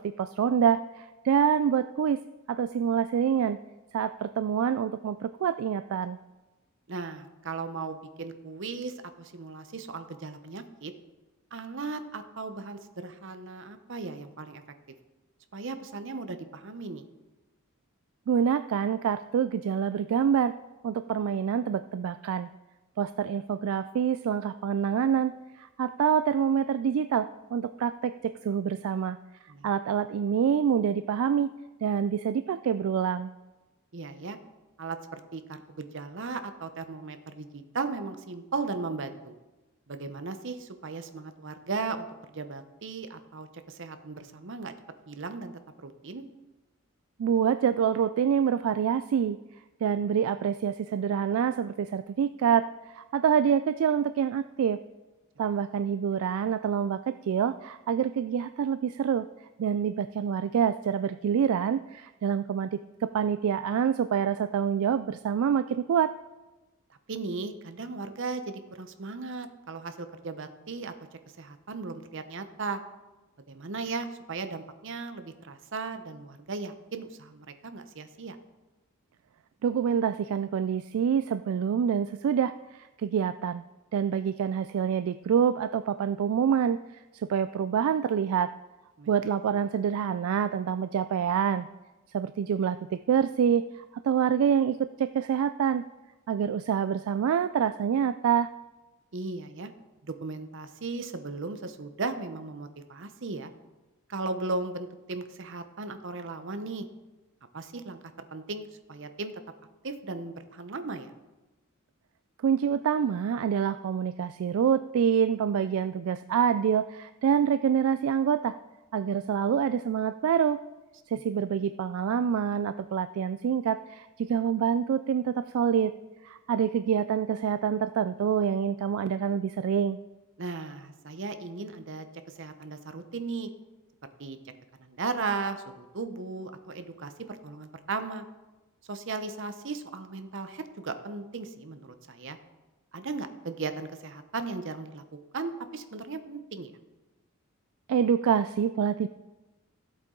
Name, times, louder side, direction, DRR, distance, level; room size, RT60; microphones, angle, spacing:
voice 1, 0.0-2.2 2.5-3.6 3.9-6.2 18.3-20.5 20.8-22.5 23.0-29.2 29.4-31.5 31.8-33.3 47.2-49.4 49.8-54.8 55.4-59.3 59.6-66.1 79.6-83.6 83.9-88.5 89.1-91.7 92.1-95.8 96.3-98.5 112.4-118.5 118.9-120.6 121.1-125.9 126.2-130.0 147.9-149.1, right 8 dB, 75° right, 12 dB, 0.3 m, -26 dB
voice 2, 6.9-10.9 11.5-14.6 15.5-17.0 29.5-29.7 33.9-34.4 34.8-39.3 39.9-44.7 45.1-46.2 67.1-70.9 71.4-72.8 73.5-78.4 89.0-89.1 99.1-99.7 100.0-103.5 104.1-106.9 107.5-108.0 108.3-109.3 109.8-111.1 130.4-132.1 132.4-133.5 134.2-134.4 134.8-138.3 138.9-142.4 142.9-146.7, right 3 dB, 60° right, 9 dB, 0.8 m, -36 dB
15.0 x 8.2 x 3.8 m, 1.1 s
head